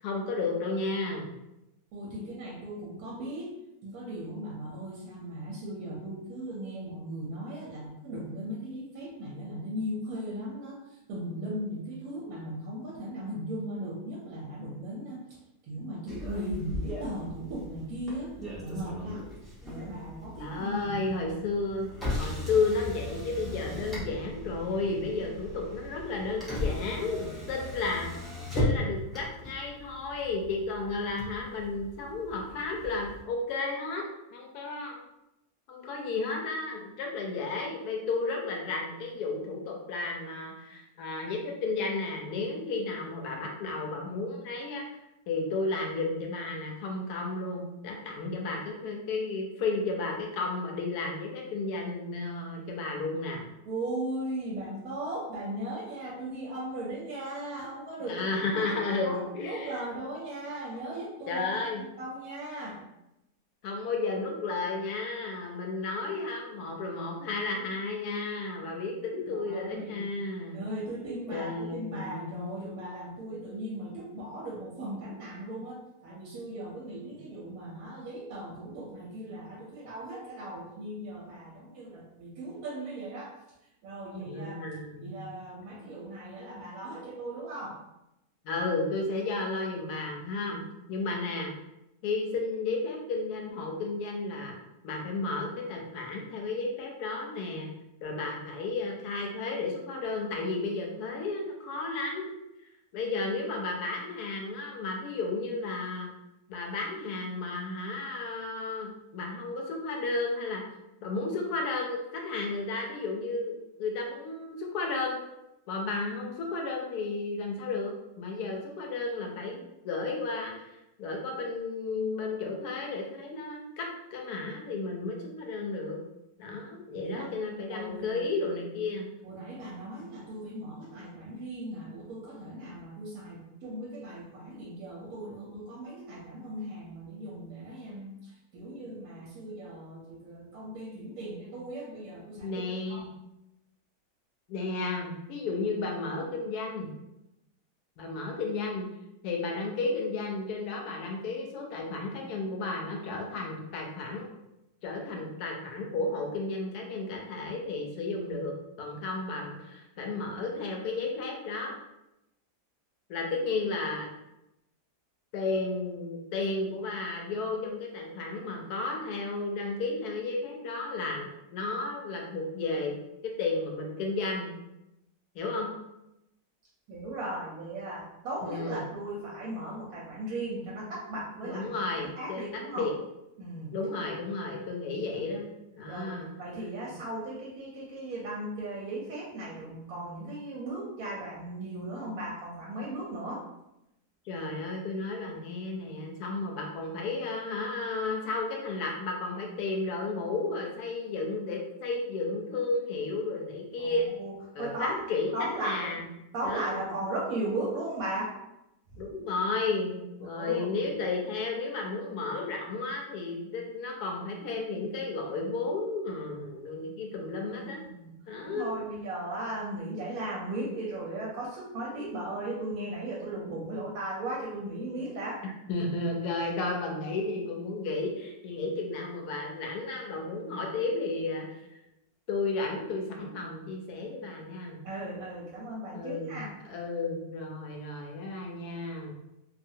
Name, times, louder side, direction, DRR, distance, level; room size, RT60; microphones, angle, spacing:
voice 1, 0.0-1.3 20.3-28.1 28.5-34.0 34.3-35.0 35.7-45.0 45.3-53.5 58.1-59.8 61.3-61.8 63.6-70.7 71.3-72.5 84.1-85.3 88.4-90.6 90.9-91.5 92.0-94.6 94.8-97.7 98.0-102.3 102.9-106.1 106.5-110.6 111.0-115.2 115.7-120.7 121.0-126.0 126.4-129.1 142.4-143.1 144.5-146.9 148.0-148.9 149.2-154.3 154.8-161.7 163.1-164.1 165.3-173.0 173.2-174.5 175.3-175.7 178.4-178.8 181.4-182.9 183.7-185.5 185.8-186.3 194.3-204.0 204.5-206.0 206.4-206.9 209.0-217.8 218.3-218.7 225.4-231.8 232.3-234.8 235.9-239.1, left 3 dB, 75° left, 1 dB, 1.1 m, -33 dB
voice 2, 1.9-3.5 3.8-10.8 11.1-15.2 15.7-18.3 18.6-19.3 19.7-21.4 53.7-58.3 59.0-62.8 69.3-70.0 70.5-83.4 83.8-84.6 85.0-87.8 127.0-127.3 127.7-128.2 129.2-138.1 138.5-142.5 142.9-143.1 176.9-181.7 182.0-182.9 183.4-183.7 185.9-193.4 203.8-204.3 204.6-205.0 205.3-206.0 206.3-208.3 210.2-210.7 217.6-218.1 218.4-225.4 234.8-236.5, right 1 dB, 70° right, -4 dB, 1.0 m, -37 dB
Motor vehicle (road), 16.1-33.2, left 1 dB, ahead, 0.4 m, -37 dB
2.8 x 2.4 x 2.6 m, 0.89 s
omnidirectional pair, 1.8 m